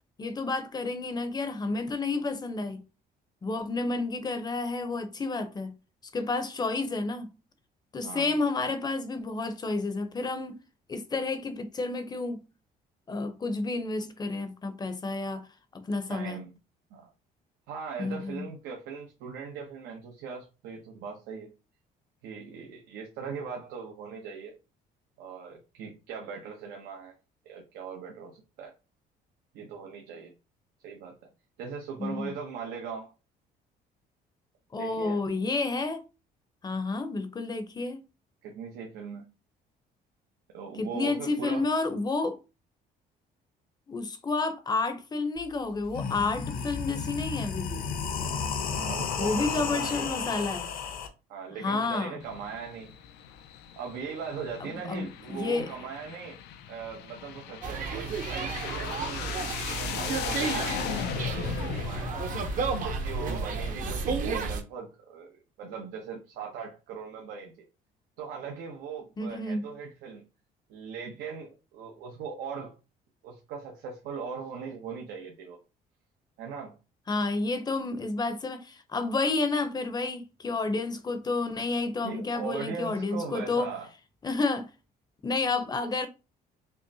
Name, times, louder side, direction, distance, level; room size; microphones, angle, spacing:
voice 1, 0.2-2.8 3.4-5.7 6.1-7.3 7.9-10.6 10.9-12.4 13.1-15.5 15.7-16.4 18.0-18.5 32.0-32.3 34.7-36.0 36.6-38.0 40.7-42.4 43.9-47.9 49.2-50.7 51.6-52.2 54.6-55.7 69.2-69.7 77.1-83.7 84.2-84.7 85.2-86.1, left 3 dB, 25° left, 0.6 m, -30 dB
voice 2, 16.1-16.5 16.9-17.1 17.7-21.5 22.2-24.5 25.2-27.1 27.4-28.7 29.5-30.3 30.8-31.1 31.6-33.1 34.7-35.2 38.4-39.3 40.5-41.7 48.8-50.5 51.3-53.0 53.8-56.4 56.7-60.9 61.2-62.3 62.8-67.5 68.2-70.2 70.7-72.7 73.2-75.6 76.4-76.8 82.0-83.9, right 6 dB, 90° right, 0.8 m, -40 dB
sound 1, 45.4-45.5 45.8-51.1, left 6 dB, 60° left, 0.8 m, -33 dB
sound 2, 52.2-63.9, left 9 dB, 80° left, 0.4 m, -38 dB
sound 3, 57.6-64.6, right 5 dB, 50° right, 0.8 m, -32 dB
5.5 x 2.0 x 2.7 m
cardioid pair, 110°, 17 cm